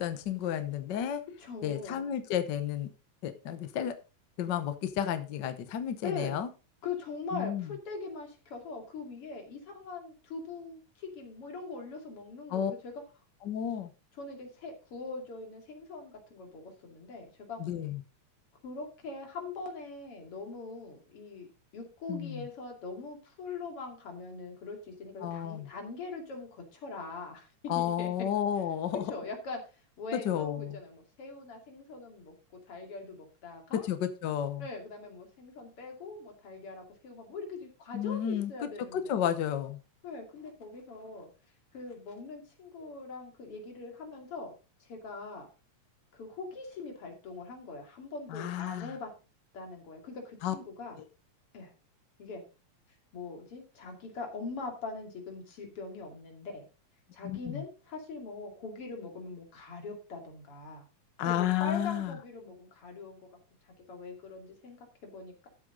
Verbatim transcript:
던 친구였는데 네 그쵸. 삼 일째 되는 네 아 네 샐러드만 먹기 시작한 지가 이제 삼 예. 일째네요. 그 정말 음. 풀떼기만 시켜서 그 위에 이상한 두부튀김 뭐 이런 거 올려서 먹는 어. 거예요. 제가 어머. 저는 이게 새 구워져 있는 생선 같은 걸 먹었었는데 제가 네. 그렇게 한 번에 너무 이 음. 육고기에서 너무 풀로만 가면은 그럴 수 있으니까 단 어. 단계를 좀 거쳐라. 이게 어. 그쵸. 약간 왜 그런 거 그죠. 있잖아요. 뭐 새우나 생선은 먹고 달걀도 먹다가 그쵸, 그쵸. 예 그다음에 뭐 생선 빼고 뭐 달걀하고 새우가 뭐 이렇게 좀 과정이 음 있어야 그쵸, 그쵸. 되는데 맞아요. 예 근데 거기서 그 먹는 친구랑 그 얘기를 하면서 제가 그 호기심이 발동을 한 거예요. 한 번도 안 해 아. 봤다는 거예요. 그러니까 그 아 네. 친구가 예 이게 뭐지 자기가 엄마 아빠는 지금 질병이 없는데 음. 자기는 사실 뭐 고기를 먹으면 뭐 가렵다든가 근데 뭐 빨간 아. 고기를 먹으면 가려운 것 같고 자기가 왜 그런지 생각해 보니까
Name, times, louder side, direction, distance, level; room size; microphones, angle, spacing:
voice 1, 0.0-1.2 1.6-2.9 3.2-3.9 4.4-6.5 7.3-7.7 12.5-12.7 13.4-13.9 17.6-18.0 22.1-22.4 25.2-25.7 27.7-29.1 30.1-30.8 33.7-34.7 37.9-38.5 38.9-39.8 48.3-49.0 50.4-50.5 57.2-57.6 61.2-62.2, left 10 dB, 70° left, 1.0 m, -32 dB
voice 2, 1.4-2.1 6.0-6.4 6.8-12.9 14.2-17.6 18.6-27.5 27.7-28.1 28.9-29.6 30.0-32.3 32.7-33.9 34.6-39.1 40.0-41.3 41.7-44.5 44.8-45.5 46.1-49.1 49.5-51.0 51.5-51.7 52.2-52.4 53.1-56.7 57.1-60.8 61.2-63.3 63.9-65.5, left 3 dB, 50° left, 3.4 m, -42 dB
13.0 x 7.9 x 3.8 m
omnidirectional pair, 3.3 m